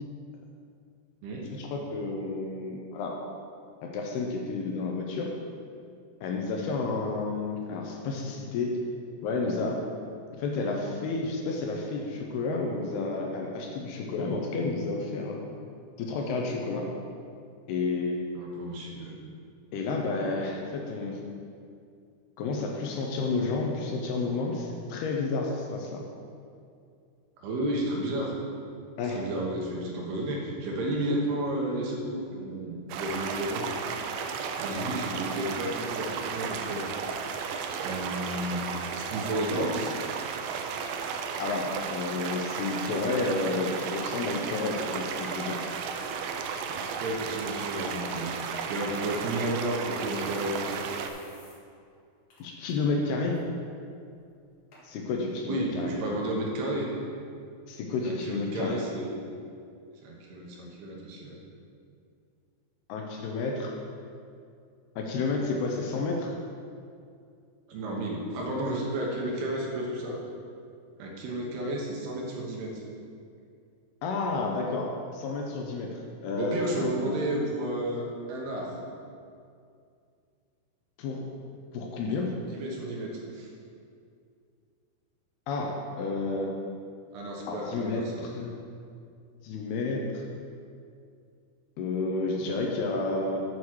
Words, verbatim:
Hmm. Je crois que on- voilà, la personne qui était dans la voiture, elle nous a fait un. Alors, je sais pas si c'était. Ouais, elle nous a. En fait, elle a fait. Je sais pas si elle a fait du chocolat ou elle nous a. Elle a acheté du chocolat, mais en tout cas, elle nous a offert euh, deux, trois carrés de chocolat. Et, Sympa aussi, ouais. et là, bah, en fait, on commence à plus sentir nos jambes, plus sentir nos mains. C'est très bizarre ce qui se passe là. Ah oui, oui, c'est très bizarre. C'est très Ouais. bizarre, vous êtes fait, vous êtes empoisonné. J'ai appelé immédiatement euh, les secours. Mais bon, vous avez eu raison. Je me suis dit, c'est que vous n'avez pas été très attention avec euh, ce qu'il faut savoir. Alors, euh, c'est c'est vrai, euh, ça ressemble à une erreur, euh, ce que je veux dire. Ouais, c'est ce que je veux dire. Donc, euh, il y a combien d'heures de... Du kilomètre carré? C'est quoi du kilomètre Oui, tu carré? parles en deux mètres carrés. C'est quoi du Un kilomètre kilomètre carré, carré? c'est c'est un kilomètre, c'est un kilomètre aussi, ouais. Un kilomètre? Un kilomètre, c'est quoi? C'est cent mètres? Non, mille. Ah, pardon, je me suis trompé. Un kilomètre carré, c'est pas du tout ça. Un kilomètre carré, c'est cent mètres sur dix mètres. Ah, d'accord. Cent mètres sur dix mètres. Au pire, je peux vous Euh, demander pour euh, un art. pour, pour combien? Dix mètres sur dix mètres. Ah, euh, Ah non, c'est ah, pas, dix pas un art, ça. mètres. Dix mètres. Euh, je dirais qu'il y a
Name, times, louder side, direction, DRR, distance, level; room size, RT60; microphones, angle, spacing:
voice 1, 1.5-3.2 3.8-5.3 6.2-8.8 9.2-9.8 10.3-15.4 16.0-16.9 17.7-18.2 19.7-21.2 22.4-26.0 29.0-29.2 34.8-34.9 41.4-45.6 52.4-53.4 54.8-55.9 57.7-58.8 62.9-63.7 65.0-66.3 74.0-76.9 81.0-81.3 81.7-82.3 85.5-86.5 87.5-88.5 89.4-90.2 91.8-93.4, left 3 dB, 75° left, 0 dB, 2.6 m, -31 dB
voice 2, 18.3-19.2 27.4-28.3 29.1-33.8 34.6-36.9 37.8-38.7 39.1-39.9 46.7-48.4 48.7-50.8 55.5-56.9 58.0-59.1 60.0-61.4 67.7-70.2 71.0-72.8 76.4-78.8 82.2-82.3 82.5-83.5 87.1-88.2, right 1 dB, 70° right, -2 dB, 3.0 m, -32 dB
sound 1, 32.9-51.1, right 6 dB, 90° right, 2.9 m, -34 dB
sound 2, 50.0-51.6 51.9-52.0 52.3-52.7 53.1-53.4 54.1-54.2 54.7-54.8 55.5-55.6, left 3 dB, 55° left, 1.7 m, -56 dB
7.1 x 6.4 x 6.2 m, 2.4 s
omnidirectional pair, 5.0 m